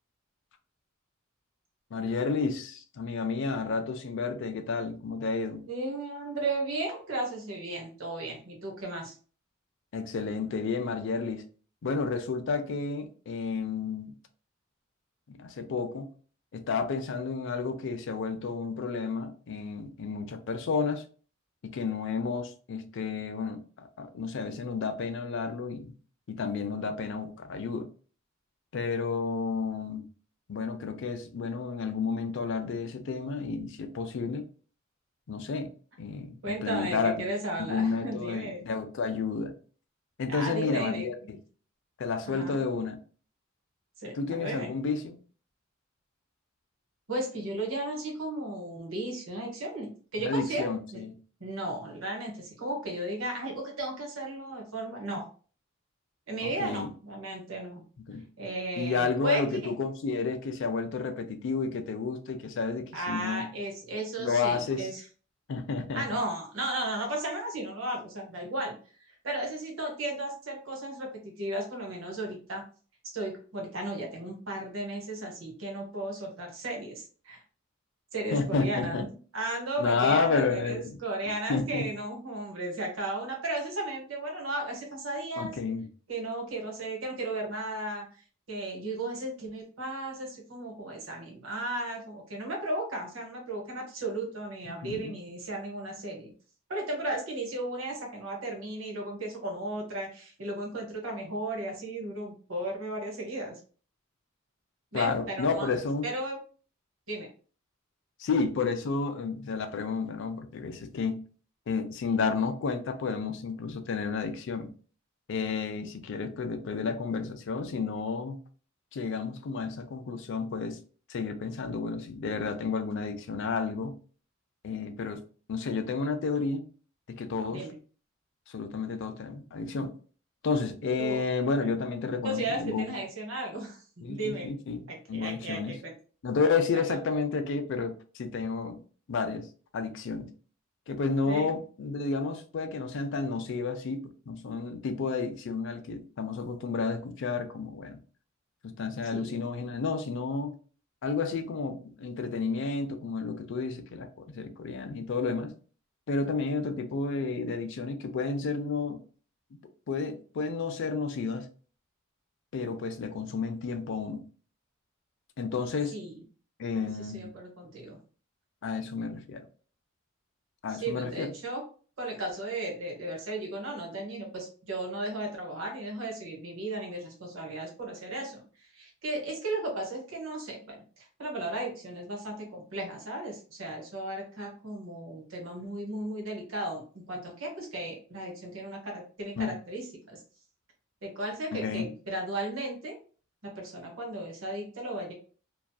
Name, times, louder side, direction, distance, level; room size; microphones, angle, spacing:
voice 1, 1.9-5.6 9.9-11.4 11.8-14.1 15.3-16.1 16.5-21.0 21.6-25.9 26.3-27.9 28.7-30.1 30.5-34.5 35.3-35.7 36.0-37.2 37.6-39.5 40.2-41.4 42.0-43.0 44.1-45.2 50.2-51.2 56.4-56.9 58.1-58.3 58.8-63.5 64.2-64.9 65.5-66.0 78.3-79.1 79.8-81.0 81.5-81.9 85.4-85.9 94.8-95.1 104.9-106.1 108.2-111.2 111.7-114.7 115.3-118.4 118.9-120.8 121.1-123.9 124.6-125.2 125.5-126.7 127.1-127.6 128.5-129.9 130.4-132.9 134.0-135.7 136.2-138.8 139.1-139.5 139.7-140.3 140.9-144.0 144.3-148.0 148.6-150.5 151.0-155.5 156.1-159.0 159.9-161.5 162.5-164.2 165.4-165.9 166.6-167.3 168.6-169.5 170.6-171.3 189.4-189.5 191.5-191.9, left 4 dB, 65° left, 0.4 m, -31 dB
voice 2, 5.7-9.1 36.4-38.6 40.3-41.0 42.3-42.6 44.0-44.7 47.1-51.0 51.4-55.3 56.3-57.8 58.4-59.4 62.9-65.0 65.9-68.8 69.1-72.6 73.1-77.4 78.1-79.1 79.3-85.5 86.1-96.3 96.7-103.6 104.9-106.4 107.1-107.3 127.5-127.8 131.0-131.2 132.2-134.5 134.9-135.9 136.7-137.0 141.2-141.6 149.1-149.4 165.9-166.2 166.7-168.0 170.7-171.6 172.0-190.2 191.0-193.0 193.4-195.1, right 1 dB, 80° right, 1.0 m, -35 dB
2.6 x 2.3 x 2.2 m
head